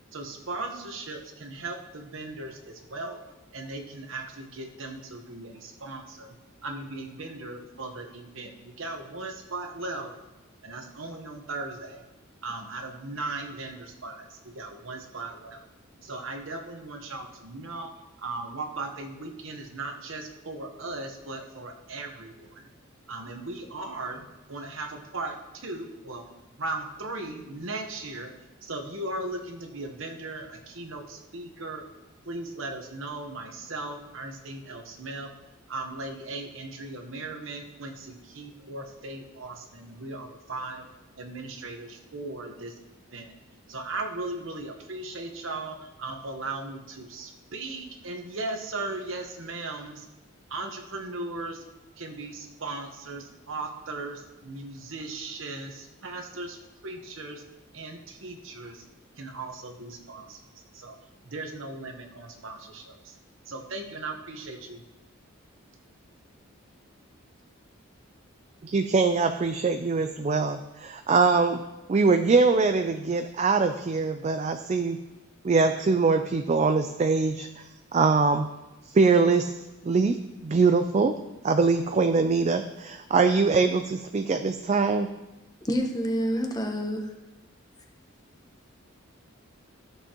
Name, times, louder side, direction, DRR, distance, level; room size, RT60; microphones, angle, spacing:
voice 1, 0.1-3.2 3.5-6.4 6.6-10.1 10.6-12.0 12.4-15.6 16.0-22.7 23.1-26.2 26.6-28.3 28.6-31.8 32.2-35.3 35.7-40.9 41.2-42.8 43.1-43.3 43.7-50.1 50.5-51.6 52.0-57.4 57.7-58.8 59.2-61.0 61.2-63.2 63.4-64.8, right 2 dB, 65° right, 4 dB, 1.1 m, -37 dB
voice 2, 68.6-71.6 71.9-75.0 75.4-78.5 78.9-80.2 80.4-81.1 81.4-85.1, right 4 dB, 35° right, 8 dB, 0.3 m, -23 dB
voice 3, 85.6-87.1, equal, 20° left, 3 dB, 0.9 m, -28 dB
14.5 x 6.7 x 3.0 m, 1.0 s
head